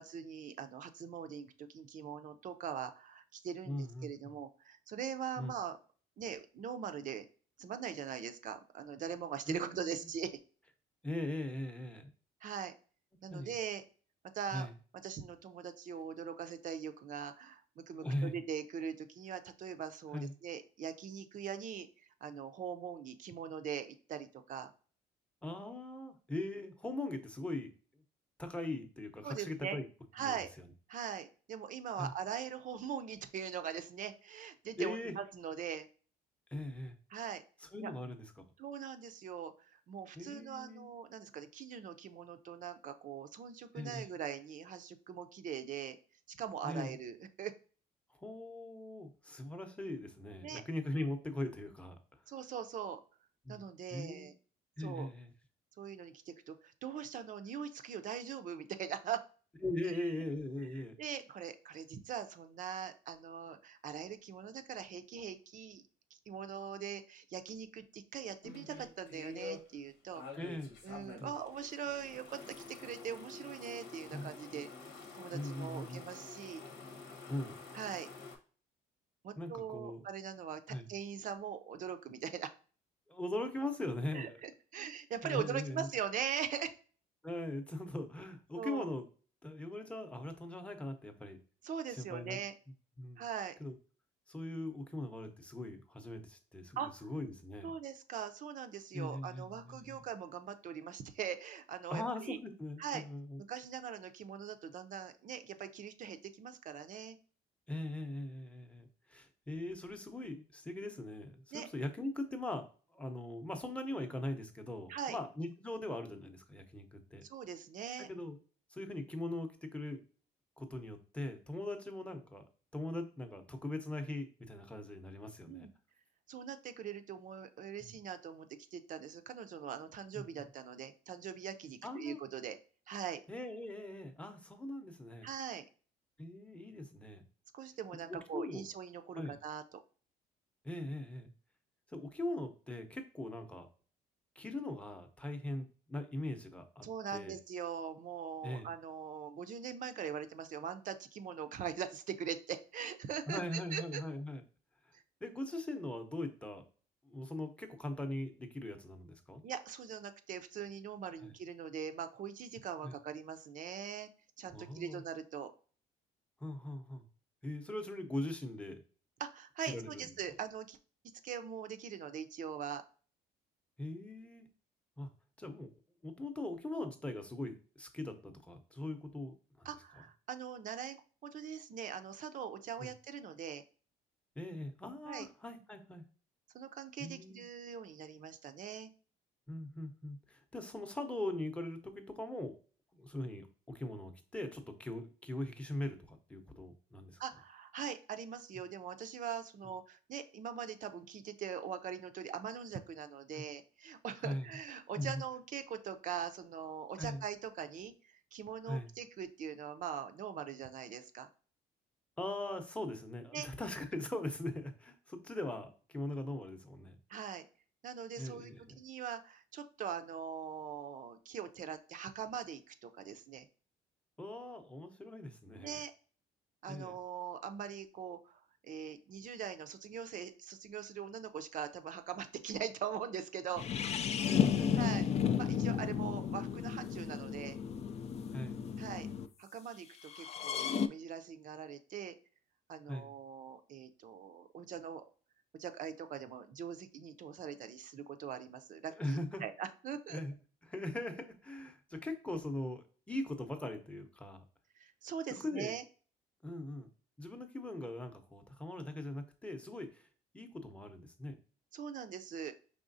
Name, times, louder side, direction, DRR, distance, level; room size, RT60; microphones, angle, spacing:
voice 1, 0.0-5.8 6.2-7.3 7.6-10.4 12.4-12.7 13.2-13.8 14.3-14.7 15.0-24.7 29.2-29.8 30.1-30.5 30.9-35.9 37.1-37.4 37.8-37.9 38.6-46.0 46.3-47.5 50.4-50.6 52.3-53.0 53.5-54.3 54.8-55.1 55.8-59.2 59.8-60.1 60.8-65.8 66.3-70.2 70.8-74.7 75.1-76.6 77.7-78.1 79.2-82.5 84.1-86.7 88.6-88.9 91.6-92.5 93.2-93.6 96.8-96.9 97.6-102.4 102.8-103.0 103.4-107.2 111.5-111.7 114.9-115.2 117.2-118.1 125.5-125.7 126.3-132.6 132.9-133.2 135.2-135.6 137.5-139.6 146.8-154.0 154.9-155.0 159.4-164.1 164.4-165.5 169.2-170.8 171.2-172.8 179.6-183.6 185.1-185.3 186.5-188.9 197.2-211.3 213.3-213.5 217.1-217.5 217.8-223.5 225.5-225.9 226.6-233.6 234.8-235.1 235.4-237.6 238.8-239.1 239.4-242.1 242.7-245.0 245.5-250.2 254.8-255.8 261.7-262.5, right 8 dB, 50° right, 9 dB, 0.5 m, -42 dB
voice 2, 3.7-4.3 5.4-5.5 9.5-9.9 11.0-12.1 13.3-13.5 14.5-14.7 18.0-18.4 20.1-20.3 25.4-27.7 28.4-29.8 30.2-30.7 32.0-32.1 34.8-35.1 36.5-37.0 37.6-38.2 40.1-40.9 43.7-44.1 46.6-47.0 48.2-52.0 53.4-53.6 53.9-54.3 54.8-55.3 59.6-60.9 70.3-70.7 71.2-71.3 74.1-74.3 75.3-76.0 77.3-77.6 79.4-80.0 80.7-80.9 83.1-84.4 85.2-85.9 87.2-89.0 89.4-91.4 91.9-92.4 93.0-93.2 93.6-93.7 94.3-97.7 98.9-100.0 101.9-103.4 107.7-112.7 112.9-117.2 118.1-118.4 118.7-120.0 120.6-122.4 122.7-125.7 127.8-128.0 130.1-130.3 131.8-132.2 133.3-135.3 136.2-137.2 138.1-138.6 139.1-139.4 140.6-141.3 141.9-143.7 144.4-147.4 148.4-148.7 153.3-154.4 155.2-156.6 157.0-159.4 161.2-161.3 162.8-162.9 164.5-165.0 166.4-167.1 167.4-168.8 169.7-170.0 173.8-174.5 175.0-175.1 175.4-175.7 176.0-179.7 182.8-182.9 184.4-186.0 187.0-187.4 189.5-192.5 192.9-197.2 203.3-203.4 204.2-204.5 205.0-205.2 207.0-207.2 208.6-208.9 212.2-216.9 218.2-218.7 224.2-225.8 226.7-226.9 234.2-235.2 238.3-238.6 240.4-240.5 242.9-243.1 249.0-249.4 250.1-250.3 250.7-254.4 255.3-255.7 256.4-256.9 257.2-260.1 260.3-261.4, left 1 dB, 5° left, 5 dB, 0.7 m, -41 dB
sound 1, 68.4-69.6 70.1-78.4, left 4 dB, 90° left, 1.1 m, -49 dB
scary wipers, 233.6-239.3 240.1-240.9, left 8 dB, 40° left, 0.4 m, -33 dB
4.9 x 3.3 x 2.6 m, 0.39 s
cardioid pair, 110°, 17 cm